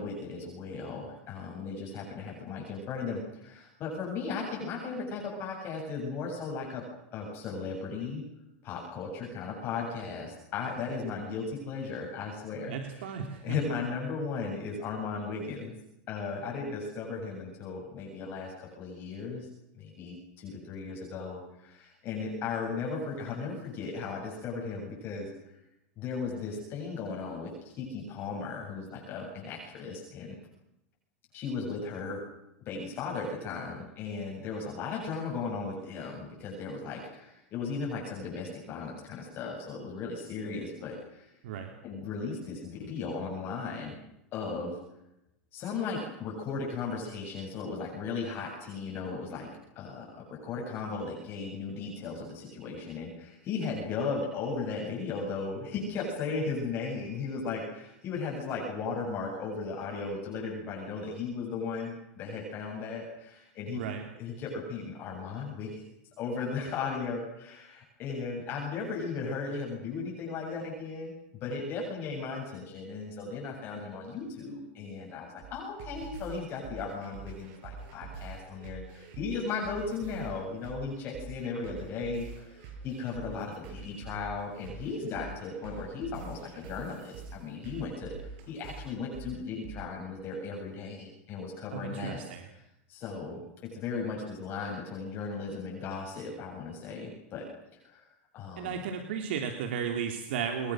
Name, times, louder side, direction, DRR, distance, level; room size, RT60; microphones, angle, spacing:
voice 1, 0.0-6.8 7.1-8.2 8.6-13.1 13.4-15.7 16.1-19.5 19.7-25.6 26.0-30.3 31.3-32.2 32.7-41.3 41.8-44.0 44.3-44.8 45.5-49.5 49.8-63.8 64.2-65.8 66.2-71.1 71.4-92.2 92.9-97.5 97.7-98.8, left 4 dB, 35° left, -1 dB, 7.7 m, -36 dB
voice 2, 12.7-13.6 41.4-41.7 63.7-64.1 91.7-92.4 98.6-100.7, right 7 dB, 75° right, 4 dB, 3.5 m, -34 dB
sound 1, 75.4-89.8, right 5 dB, 55° right, 8.0 m, -45 dB
30.0 x 22.0 x 6.5 m, 0.87 s
supercardioid pair, 140°, 6 cm